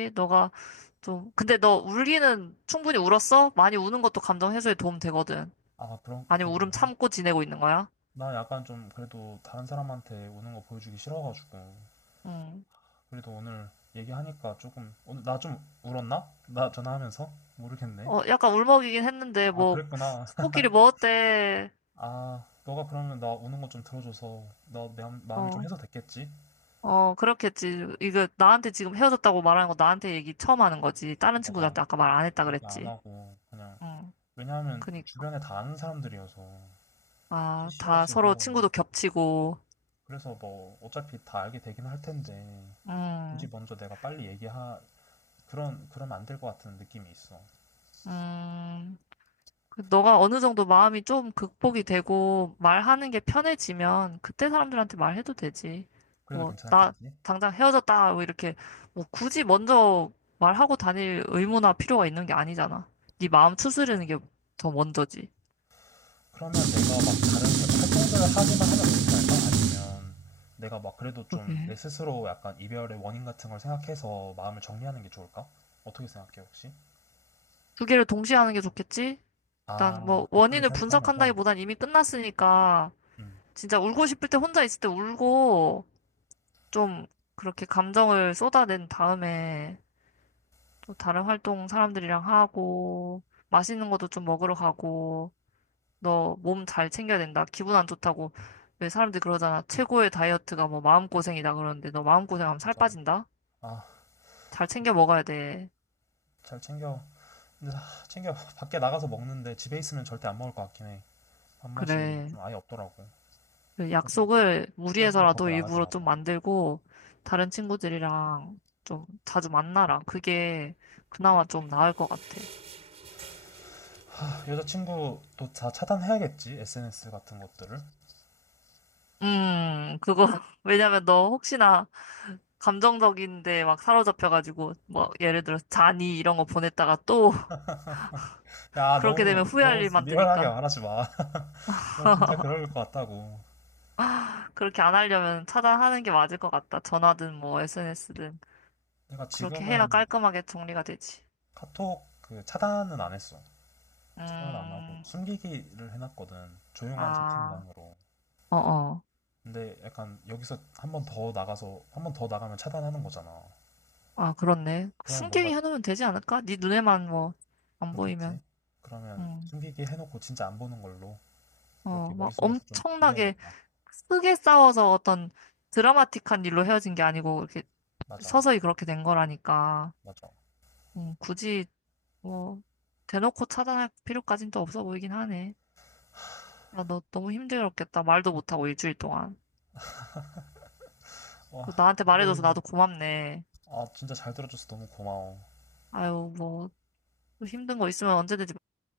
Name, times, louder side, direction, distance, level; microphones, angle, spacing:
voice 1, 0.0-5.5 6.3-7.9 12.2-12.6 18.1-19.8 20.5-21.7 25.4-25.7 26.8-32.9 33.8-34.1 34.9-35.0 37.3-39.6 42.9-43.5 48.1-49.0 49.8-55.8 56.3-56.9 57.2-60.1 60.4-62.8 63.2-64.2 64.6-65.3 71.5-71.7 77.8-79.2 79.8-82.9 83.6-85.8 86.7-87.1 87.4-89.8 91.0-93.2 93.5-95.3 96.0-103.2 104.5-105.7 111.8-112.4 113.8-118.6 118.9-120.7 121.2-122.5 129.2-137.5 137.9-138.4 139.0-140.0 141.7-142.4 144.0-148.4 149.4-151.2 154.2-155.0 157.0-157.6 158.5-159.0 164.2-167.3 167.8-168.4 169.2-169.5 171.9-173.6 174.1-175.5 175.7-177.5 178.2-179.9 181.0-181.7 182.2-182.6 183.1-185.5 186.7-189.3 191.8-193.4 195.9-196.7 197.4-198.6, left 5 dB, 35° left, 0.4 m, -24 dB
voice 2, 5.8-6.3 6.7-6.9 8.2-11.8 13.1-18.2 19.5-20.7 22.0-26.5 31.6-31.7 32.5-33.8 34.4-36.7 37.6-38.6 40.1-42.7 43.3-44.9 45.5-47.4 47.9-48.2 56.3-56.7 57.0-57.1 65.7-70.1 70.6-75.5 75.9-76.8 79.7-80.2 80.5-81.3 83.2-83.4 103.6-104.6 106.4-111.0 111.6-113.1 114.1-114.2 115.0-116.1 123.1-127.9 137.5-143.4 149.1-149.9 151.6-153.5 154.3-157.9 159.4-163.5 165.1-165.5 167.9-168.4 168.8-171.2 171.9-172.8 173.1-173.3 178.1-178.4 185.8-186.7 189.7-191.8 192.2-192.5 193.7-195.4, left 1 dB, 15° left, 6.5 m, -36 dB
sound 1, 66.5-70.2, right 6 dB, 70° right, 0.4 m, -24 dB
sound 2, 121.1-125.9 126.3-126.4 126.6-126.8 127.5-127.6, right 5 dB, 35° right, 6.3 m, -50 dB
head